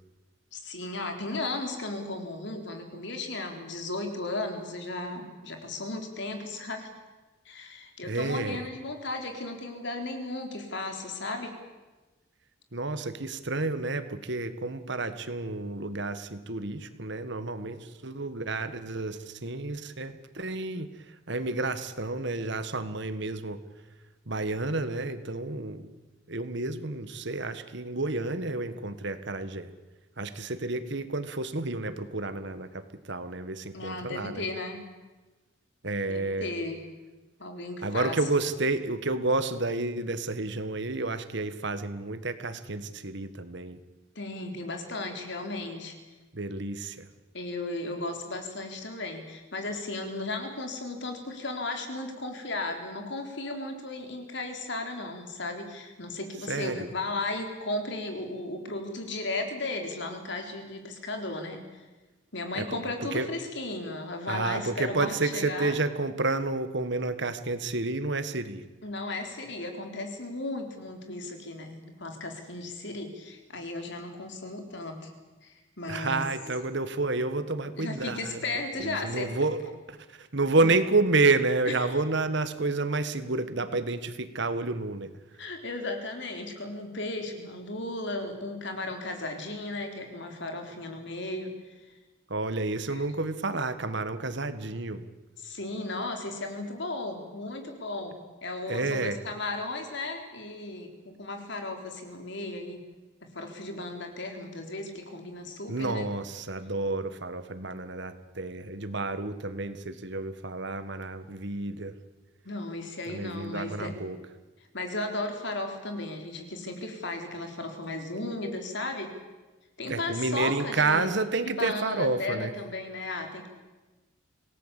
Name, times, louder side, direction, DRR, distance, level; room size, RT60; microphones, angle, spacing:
voice 1, 0.5-6.9 7.5-11.5 33.7-34.9 36.1-36.8 37.4-38.2 44.2-46.0 47.3-61.6 62.3-65.8 68.8-75.1 75.4-76.2 77.7-79.3 85.4-91.5 92.9-93.0 95.4-102.8 103.3-106.1 112.4-114.0 114.7-119.1 119.8-121.1 121.4-123.5, left 2 dB, 60° left, 4 dB, 4.0 m, -35 dB
voice 2, 8.0-8.6 12.7-23.6 24.3-25.9 26.3-29.7 30.2-34.4 35.8-36.5 37.8-43.8 46.3-47.1 56.5-56.9 62.5-63.3 64.3-68.6 75.9-78.4 78.8-79.6 79.9-85.1 92.3-95.0 98.7-99.2 105.7-111.9 113.1-114.2 119.9-122.5, right 3 dB, 60° right, 11 dB, 1.7 m, -30 dB
26.5 x 18.5 x 8.5 m, 1.2 s
head